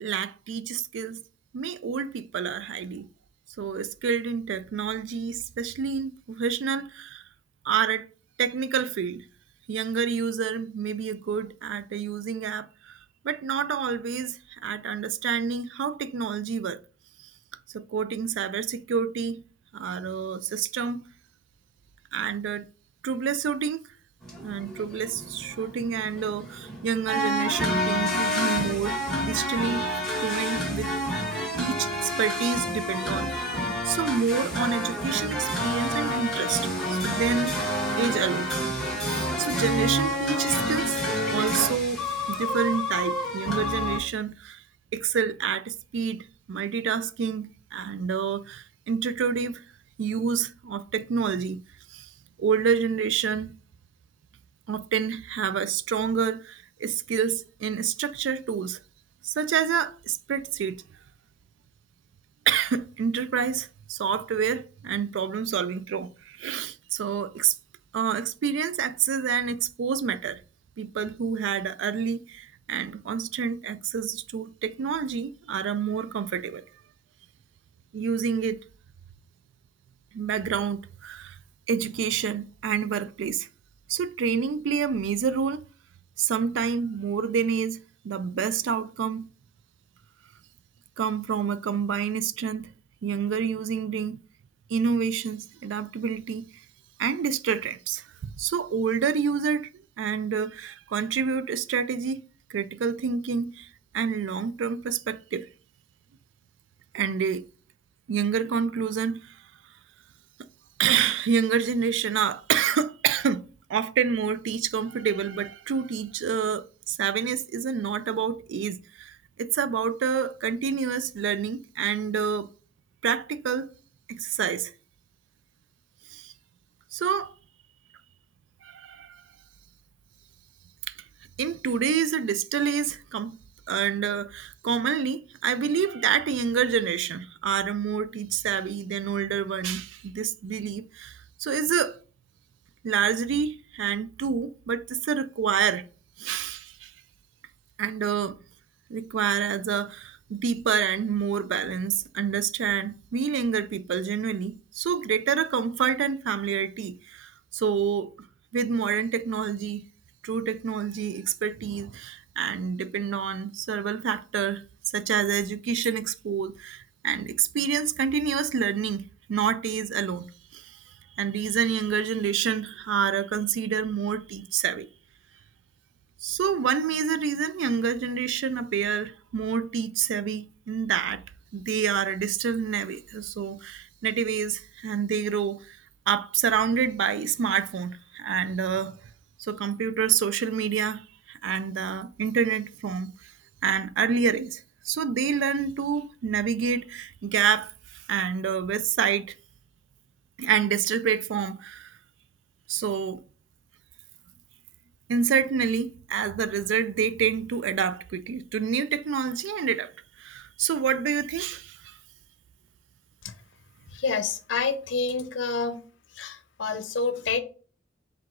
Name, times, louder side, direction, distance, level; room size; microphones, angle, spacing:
voice 1, 0.0-1.2 1.5-3.1 3.6-7.2 7.6-8.1 8.4-9.3 9.7-13.0 13.2-16.8 17.7-19.4 19.7-21.0 22.1-22.7 23.0-23.8 24.4-29.9 30.2-30.9 31.6-37.5 38.0-38.5 39.0-41.0 41.3-42.0 42.3-44.6 44.9-46.2 46.5-49.7 50.0-51.6 51.9-52.1 52.4-53.6 54.7-58.8 59.2-60.8 62.5-67.6 67.9-70.4 70.8-76.6 77.9-78.6 80.1-81.4 81.7-83.5 83.9-85.6 86.2-89.3 91.0-92.7 93.0-94.2 94.7-96.5 97.0-98.0 98.4-99.7 100.0-102.2 102.5-103.7 103.9-105.5 106.9-107.4 108.1-109.3 110.8-122.5 123.0-123.7 124.1-124.7 126.1-126.3 126.9-127.3 128.6-129.2 130.9-131.0 131.4-133.4 133.7-142.0 142.8-145.9 146.2-146.9 147.8-148.4 148.9-158.1 158.5-159.8 160.2-164.6 164.9-170.8 171.2-174.9 176.2-181.2 181.5-185.8 186.1-189.0 189.4-193.3 193.6-199.3 200.4-201.9 202.7-203.2 205.1-209.9 210.2-211.9, right 7 dB, 75° right, 0.3 m, -28 dB
sound 1, 24.2-44.0, equal, ahead, 1.6 m, -29 dB
voice 2, 213.9-215.8 216.2-217.4, left 4 dB, 75° left, 0.6 m, -28 dB
4.6 x 3.7 x 2.4 m
head